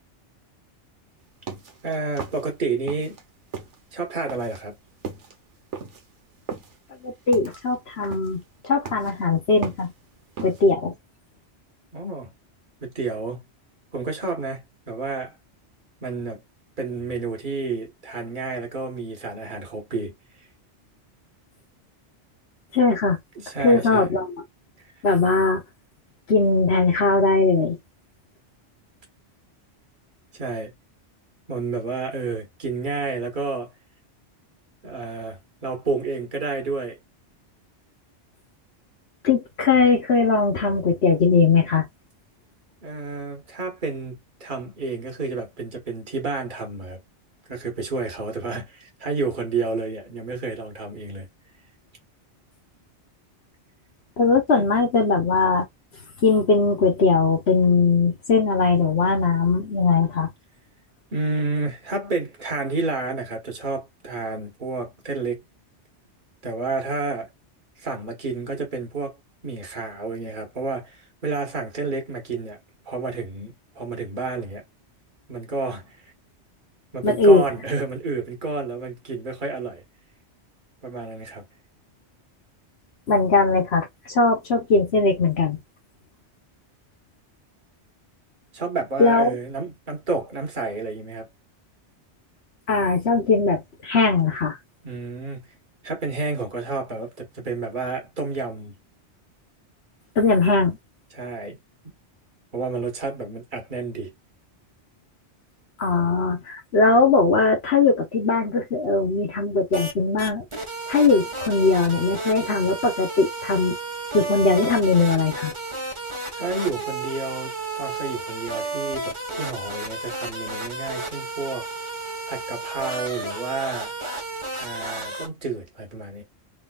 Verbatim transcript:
อ่าปกตินี้ชอบทานอะไรเหรอครับปกติชอบทำชอบทานอาหารเส้นค่ะก๋วยเตี๋ยวอ๋อก๋วยเตี๋ยวผมก็ชอบนะแบบว่ามันแบบเป็นเมนูที่ทานง่ายแล้วก็มีสารอาหารครบปีใช่ค่ะใช่คือสำใช่หรับเราอะแบบว่ากินแทนข้าวได้เลยใช่มันแบบว่าเออกินง่ายแล้วก็เออเราปรุงเองก็ได้ด้วยที่เคยเคยลองทำก๋วยเตี๋ยวกินเองไหมคะเอ่อถ้าเป็นทำเองก็คือจะแบบเป็นจะเป็นที่บ้านทำอะครับก็คือไปช่วยเขาแต่ว่าถ้าอยู่คนเดียวเลยเนี่ยยังไม่เคยลองทำเองเลยแต่ว่าส่วนมากจะแบบว่ากินเป็นก๋วยเตี๋ยวเป็นเส้นอะไรหรือว่าน้ำยังไงคะอืมถ้าเป็นทานที่ร้านนะครับจะชอบทานพวกเส้นเล็กแต่ว่าถ้าสั่งมากินก็จะเป็นพวกหมี่ขาวอย่างเงี้ยครับเพราะว่าเวลาสั่งเส้นเล็กมากินเนี่ยพอมาถึงพอมาถึงบ้านอย่างเงี้ยมันก็มันเป็นก้อมันอืดนเออมันอืดเป็นก้อนแล้วมันกินไม่ค่อยอร่อยประมาณนั้นนะครับเหมือนกันเลยค่ะชอบชอบกินเส้นเล็กเหมือนกันชอบแบบว่าแล้วเออน้ำน้ำตกน้ำใสอะไรอย่างงี้ไหมครับอ่าชอบกินแบบแห้งนะคะอืมถ้าเป็นแห้งผมก็ชอบแบบว่าจะจะเป็นแบบว่าต้มยต้มยำแห้งำใช่เพราะว่ามันรสชาติแบบมันอัดแน่นดี อ๋อแล้วบอกว่าถ้าอยู่กับที่บ้านก็คือเออมีทำก๋วยเตี๋ยวกินบ้างถ้าอยู่คนเดียวเนี่ยไม่ค่อยได้ทำแล้วปกติทำอยู่คนเดียวที่ทำเมนูอะไรคะถ้าอยู่คนเดียวตอนเคยอยู่คนเดียวที่แบบที่หออะไรเงี้ยจะทำเมนูง่ายๆเช่นพวกผัดกะเพราหรือว่าอ่าต้มจืดอะไรประมาณนี้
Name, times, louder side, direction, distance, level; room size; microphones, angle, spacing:
sound 1, 1.2-3.2 3.5-10.7, right 5 dB, 90° right, 1.5 m, -37 dB
voice 1, 1.8-3.2 3.9-4.8 11.9-12.3 12.8-13.5 13.9-15.3 16.0-16.4 16.8-20.5 23.4-24.1 30.3-30.7 31.5-33.7 34.8-37.0 42.8-47.0 47.5-51.3 54.6-54.7 61.1-65.4 66.4-67.3 67.8-69.1 69.4-72.6 72.8-74.6 75.3-76.1 76.9-79.8 80.8-81.4 88.5-91.3 94.8-95.5 95.8-98.8 101.1-101.6 101.8-101.9 102.5-104.1 116.4-121.7 122.3-123.9 124.6-126.2, right 3 dB, 45° right, 1.7 m, -30 dB
voice 2, 7.0-9.9 10.4-10.9 22.7-23.2 23.6-24.3 25.0-25.6 26.3-27.8 39.2-41.8 54.2-55.6 56.2-60.3 77.0-77.4 83.1-85.6 89.0-89.3 92.7-94.6 100.2-100.8 105.8-110.4 110.9-113.8 114.1-115.5, left 4 dB, 65° left, 1.3 m, -20 dB
sound 2, 109.7-109.9 110.2-125.3, right 2 dB, 25° right, 1.3 m, -32 dB
3.7 x 3.5 x 2.4 m
omnidirectional pair, 1.2 m